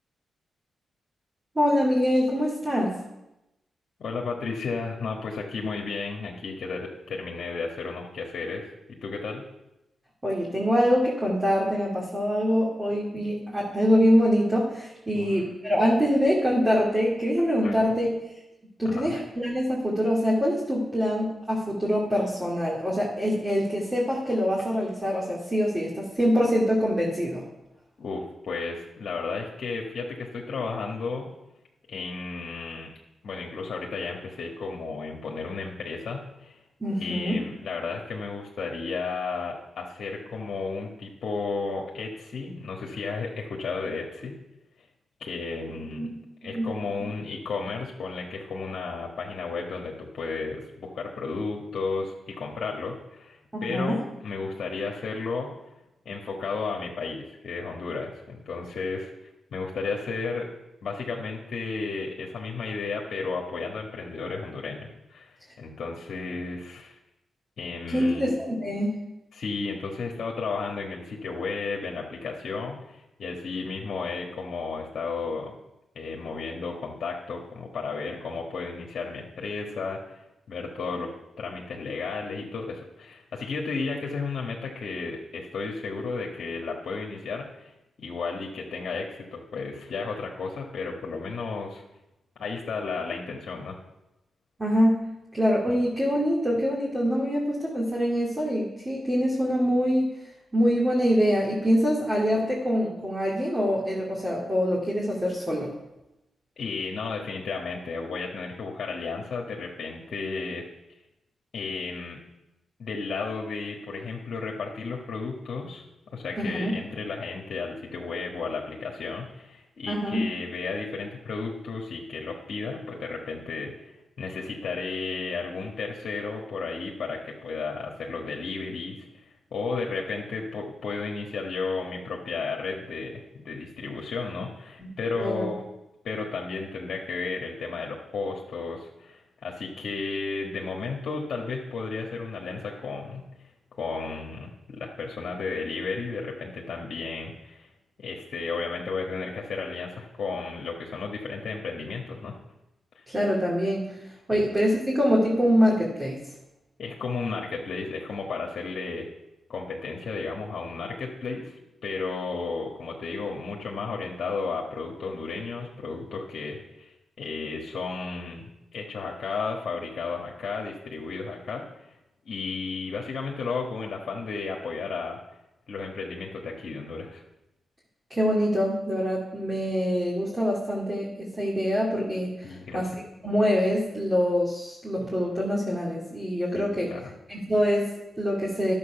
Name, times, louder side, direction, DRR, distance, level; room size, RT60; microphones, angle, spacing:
voice 1, 1.6-2.9 10.2-18.1 18.8-27.4 36.8-37.4 46.0-46.7 47.0-47.1 53.5-54.0 67.9-69.0 94.6-95.1 95.3-100.1 100.5-105.7 116.4-116.7 119.9-120.3 134.8-134.9 135.2-135.4 153.1-154.0 154.3-156.2 178.1-182.9 183.2-186.9 187.3-188.7, equal, 20° right, -4 dB, 2.5 m, -24 dB
voice 2, 4.0-8.7 9.0-9.4 15.1-15.3 17.6-17.9 18.8-19.1 28.0-31.3 31.9-32.9 33.2-36.6 37.0-44.4 45.2-46.1 46.4-55.5 56.0-59.1 59.5-60.5 60.8-67.0 67.6-68.3 69.3-75.6 75.9-80.2 80.5-81.1 81.4-87.7 88.0-91.8 92.4-93.8 106.6-110.6 111.5-112.2 112.8-115.8 116.1-123.9 124.2-129.1 129.5-135.6 136.0-143.2 143.7-147.7 148.0-152.3 152.9-153.0 154.3-154.4 156.8-159.1 159.5-171.9 172.2-175.2 175.7-177.2 182.4-182.9 186.5-187.1, left 4 dB, 65° left, 0 dB, 1.6 m, -33 dB
11.0 x 7.3 x 5.8 m, 0.92 s
cardioid pair, 70°, 0 cm